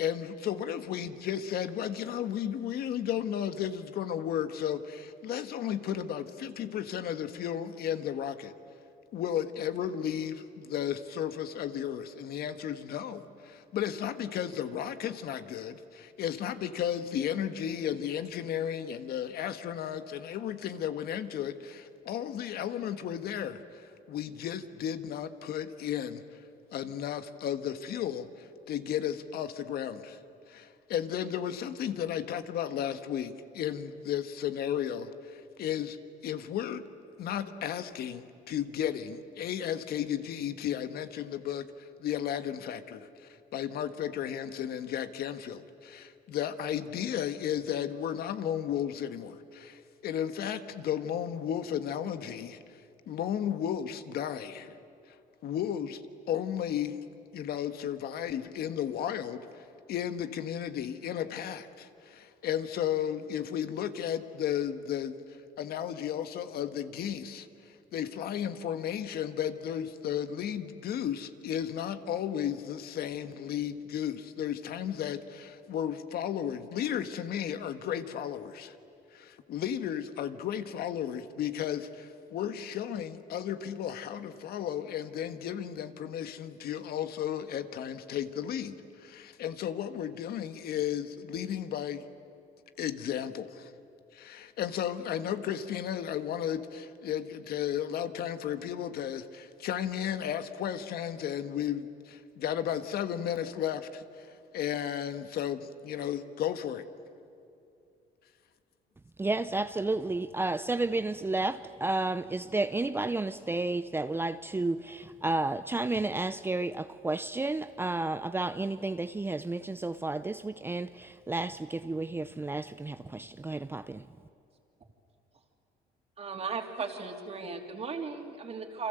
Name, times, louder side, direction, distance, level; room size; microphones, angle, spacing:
voice 1, 0.0-8.5 9.1-26.2 26.7-30.2 30.5-36.0 36.2-36.8 37.2-52.6 53.1-54.8 55.4-56.0 56.3-57.0 57.3-65.2 65.6-78.8 79.1-92.0 92.8-93.7 94.1-106.8, left 9 dB, 65° left, 1.5 m, -34 dB
voice 2, 109.2-124.1, right 2 dB, 15° right, 0.6 m, -32 dB
voice 3, 126.2-128.9, right 5 dB, 35° right, 3.2 m, -36 dB
29.5 x 25.0 x 8.0 m
cardioid pair, 110°, 17 cm